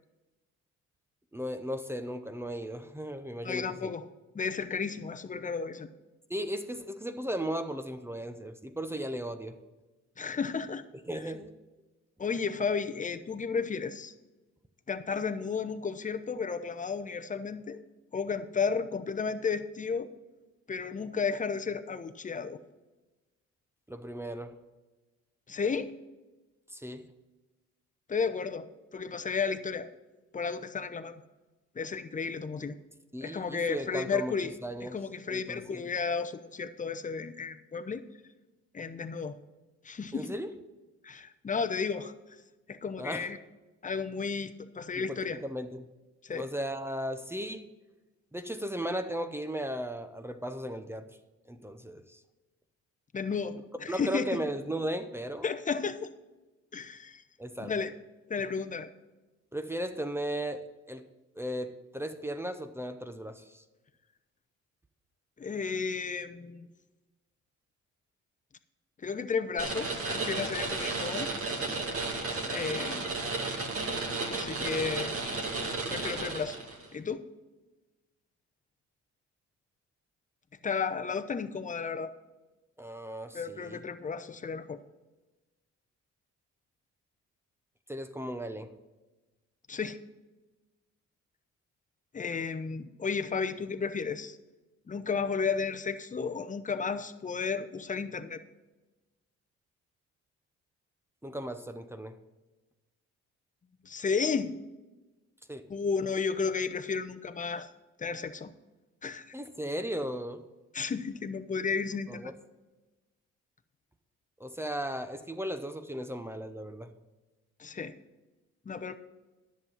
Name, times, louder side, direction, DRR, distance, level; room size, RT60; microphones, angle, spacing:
voice 1, 1.3-3.9 6.3-9.6 11.0-11.5 23.9-24.5 26.7-27.1 33.1-34.3 34.6-35.0 35.3-35.8 40.1-40.5 43.0-43.3 45.0-45.9 46.3-47.6 48.3-51.0 51.5-52.2 53.9-55.5 57.4-57.8 59.5-61.1 61.4-63.6 82.8-83.8 87.9-88.7 101.2-102.2 105.5-105.7 109.3-110.4 112.1-112.3 114.4-116.9, equal, 10° right, 9 dB, 0.7 m, -36 dB
voice 2, 3.4-4.1 4.3-5.9 10.2-10.8 12.2-14.1 14.9-17.8 18.1-20.1 20.7-22.6 25.5-25.9 28.1-29.9 30.3-31.2 31.7-32.8 33.2-34.5 34.8-38.0 38.7-39.4 39.8-40.4 41.0-42.1 42.7-43.4 43.8-45.4 46.2-46.5 53.1-54.4 55.4-56.1 56.7-57.2 57.6-57.9 58.3-58.9 65.4-66.7 69.0-71.3 72.5-73.1 74.3-75.2 75.9-76.6 76.9-77.2 80.6-82.1 83.3-84.8 89.7-90.0 92.1-94.4 94.9-98.4 103.8-104.5 105.7-107.7 108.0-108.5 109.0-109.2 110.7-112.3 117.6-118.0 118.7-119.0, left 5 dB, 25° left, 9 dB, 0.7 m, -33 dB
sound 1, 69.6-76.9, right 3 dB, 50° right, 2.2 m, -33 dB
10.5 x 7.4 x 5.5 m, 1.1 s
cardioid pair, 90°, 30 cm